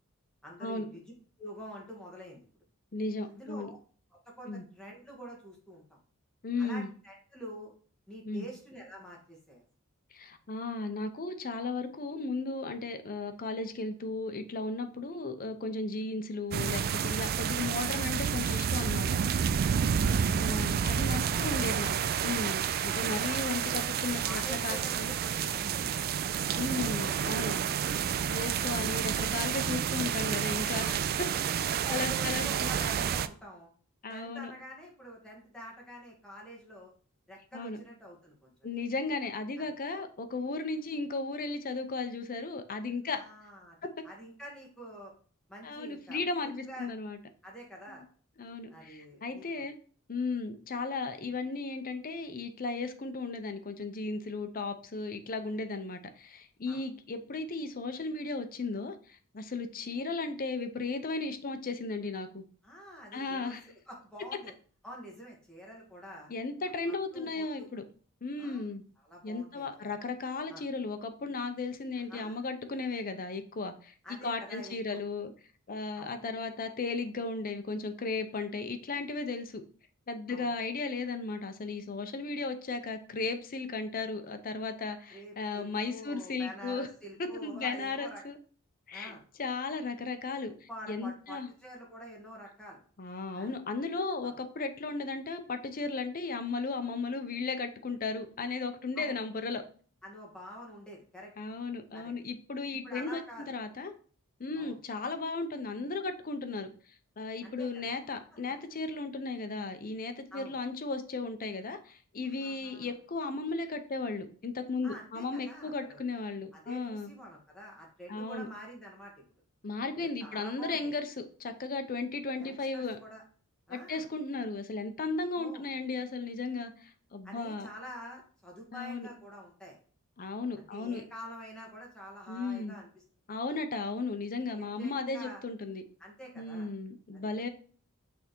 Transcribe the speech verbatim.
అందరూ ఈ అవును. డిజిటల్ యుగం అంటూ మొదలైందిప్పుడు. నిజం. ఇందులో అవును. కొత్త కొత్త హ్మ్. ట్రెండ్‌లు గూడా చూస్తూ ఉంటాం. హ్మ్. అలాంటి ట్రెండ్‌లు నీ హ్మ్. టేస్ట్‌ని ఎలా మార్చేసాయసలు? ఆ! నాకు చాలా వరకు ముందు అంటే ఆహ్, కాలేజ్‌కెళ్తూ ఇట్లా ఉన్నప్పుడు ఆహ్, కొంచెం జీన్స్‌లు లేకపోతే ఇలా కొద్దిగా మోడర్న్ అంటే కొంచెం ఇష్టం అనమాట. ఆ! అది నచ్చుతూ ఉండేది నాకు. హ్మ్. అంటే మరీ ఒంటి కట్టుకున్నట్టు అట్లా కాకుండా మోడర్న్ డ్రెసెస్ అంటే కొంచెం ఇష్టం. హ్మ్. అదే. వేసుకోవాలి రకరకాలుగా చూస్తూ ఉంటాం గదా! ఇంకా. అలాగ అలాగా రకరకాలుగా పెడుతూ ఉంటాం. టెన్త్ అవును. అనగానే ఇప్పుడు టెన్త్ దాటగానే కాలేజ్‌లో అవును. రెక్కలొచ్చినట్టు అవుతుంది కొంచెం నీకు. నిజంగానే. అది అది. గాక ఒక ఊరు నుంచి ఇంకో ఊరెళ్లి చదువుకోవాలి జూసారు. అదింకా. ఆ! అది. అది ఇంకా నీకు మంచి అవును. క ఫ్రీడమ్ పూర్తిగా అనిపిస్తుందనమాట. అదే కదా! హ్మ్. అవును. అది అయితే నీకు హ్మ్. చాలా ఇవన్నీ ఏంటంటే ఇట్లా యేసుకుంటూ ఉండేదాన్ని. కొంచెం జీన్స్‌లు, టాప్స్ ఇట్లాగుండేదనమాట. ఈ ఆ! ఎప్పుడైతే ఈ సోషల్ మీడియా వచ్చిందో అసలు చీరలంటే విపరీతమైన ఇష్టం వచ్చేసిందండి నాకు. ఆ! అది ఆ! రివర్స్ బావుంది. అవును నిజమే. చీరలు కూడా ఎంత ఆ ట్రెండ్ పట్టు, అవుతున్నాయో బొట్టు ఇప్పుడు. ఆ! హ్మ్. చాలా ఎంత వ బావుంటాయి చీరలు. రకరకాల ఆ! చీరలు. ఒకప్పుడు నాకు తెలిసిందేంటి ఆహా! అమ్మ కట్టుకునేవే గదా! ఎక్కువ. ఈ అదే కదా! కాటన్ ఎక్కువ. చీరలు ఆహ్, ఆ అవును. తర్వాత తేలిగ్గా ఉండేవి కొంచెం క్రేప్ అంటే ఇట్లాంటివే తెలుసు. పెద్దగా అవును. ఐడియా లేదనమాట. అసలు ఈ సోషల్ మీడియా వచ్చాక క్రేప్ సిల్క్ అంటారు. ఆ తర్వాత క్రేప్ ఆహ్, silk, Mysore silk, Banaras silk అయేవో Banaras రక ఆ! చాలా రకరకాలు. ఉప్పాడ పట్టు ఎంత పట్టు చీరలు కూడా ఎన్నో రకాలు. ఆ! ఆ! అవును. అందులో అవును. ఒకప్పుడు ఎట్లా ఉండేదంటే పట్టు చీరలంటే ఈ అమ్మలు, అమ్మమ్మలు వీళ్ళే కట్టుకుంటారు అనేది ఒకటుండేది అవును. నా బుర్రలో. అని ఓ భావన ఉండేది. కరెక్ట్. అవును. అదే. అవును. ఇప్పుడు ఈ ఇప్పుడు అలా ట్రెండొచ్చిన కాదు. తర్వాత హ్మ్. అవును. చాలా బావుంటుంది. అందరూ కట్టుకుంటున్నారు. ఆహ్, ఇప్పుడు అంతే కదా! నేత, నేత చీరలుంటున్నాయి గదా! ఈ నేత చీరలు అవును. అంచు వచ్చేవి ఉంటాయి గదా! ఇవి ఆహాహా! ఎక్కువ అమ్మమ్మలే కట్టేవాళ్ళు ఆ! ఇంతకుముందు. మా అంతే అమ్మమ్మ కదా! ఎక్కువ అప్పుడు. కట్టుకునేవాళ్ళు. అదే ఆ! చూసేవాళ్ళం కదా! ఆ ట్రెండ్ కూడా అవును. మారిందనమాట ఇప్పుడు. అదే మారిపోయింది. ఇప్పుడు చాలా అందరూ బావుంది. యంగర్స్ చక్కగా ఇరవై, ఇరవై ఐదు యంగ్‌స్టర్స్ కూడా ఆ! కట్టేసుకుంటున్నారు. అసలెంత అందంగా ఓహ్! ఉంటున్నాయండి అసలు నిజంగా. అబ్బా! అది చాలా అవును. సదుపాయంగా కూడా ఉంటాయవి. అవును. అంటే ఏ అవును. కాలమైనా కూడా చాలా హ్మ్. హాయిగా అనిపిస్తుంది. అవునట. అవును. నిజంగా మా అమ్మ అదే ఎగ్జాక్ట్‌గా చెప్తుంటుంది. అంతే కదా! హ్మ్. అది. భలే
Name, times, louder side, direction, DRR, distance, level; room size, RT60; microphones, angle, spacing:
voice 1, 0.4-1.0 1.4-2.5 3.2-3.8 4.1-6.0 6.6-7.7 8.1-9.6 21.2-21.5 24.2-26.6 27.0-27.7 30.9-31.2 31.7-33.7 34.1-36.9 37.3-38.7 39.6-39.7 43.1-43.8 44.0-45.1 45.5-46.9 47.4-48.0 48.7-49.7 56.7-56.8 62.6-63.6 63.9-64.5 64.8-66.3 66.9-67.7 68.4-68.7 69.0-69.9 70.5-70.6 72.0-72.4 74.0-75.0 76.0-76.1 80.3-80.5 85.1-88.2 88.9-89.2 90.7-92.8 93.3-93.5 94.2-94.4 98.9-99.2 100.0-101.3 101.9-102.1 102.8-103.5 104.6-104.8 107.4-107.9 110.3-110.6 112.3-112.9 114.8-116.0 116.5-119.1 120.0-120.9 122.4-123.2 123.7-124.0 125.3-125.6 127.2-129.8 130.6-132.9 134.5-135.4 136.0-136.7 137.1-137.3, equal, 5° left, -3 dB, 1.8 m, -47 dB
voice 2, 2.9-3.7 4.5-4.6 6.4-6.9 8.3-8.5 10.1-19.1 20.4-25.1 26.6-27.5 28.3-30.9 31.9-32.7 34.0-34.5 37.5-37.8 38.6-43.2 45.6-47.2 47.9-48.0 48.4-49.8 50.1-62.4 63.1-63.6 66.3-67.8 68.2-68.8 69.2-73.9 74.2-75.3 75.7-79.6 80.1-86.9 87.4-88.4 88.9-89.1 89.4-91.5 93.0-99.6 101.4-103.2 103.5-103.9 104.4-106.7 107.2-117.1 118.1-118.5 119.6-123.0 123.7-127.7 128.7-129.1 130.2-131.0 132.3-132.8 133.3-135.8 136.3-137.5, left 3 dB, 40° left, 8 dB, 0.7 m, -35 dB
sound 1, 16.5-33.3, right 8 dB, 45° right, 0.3 m, -30 dB
6.1 x 3.5 x 4.4 m, 0.43 s
head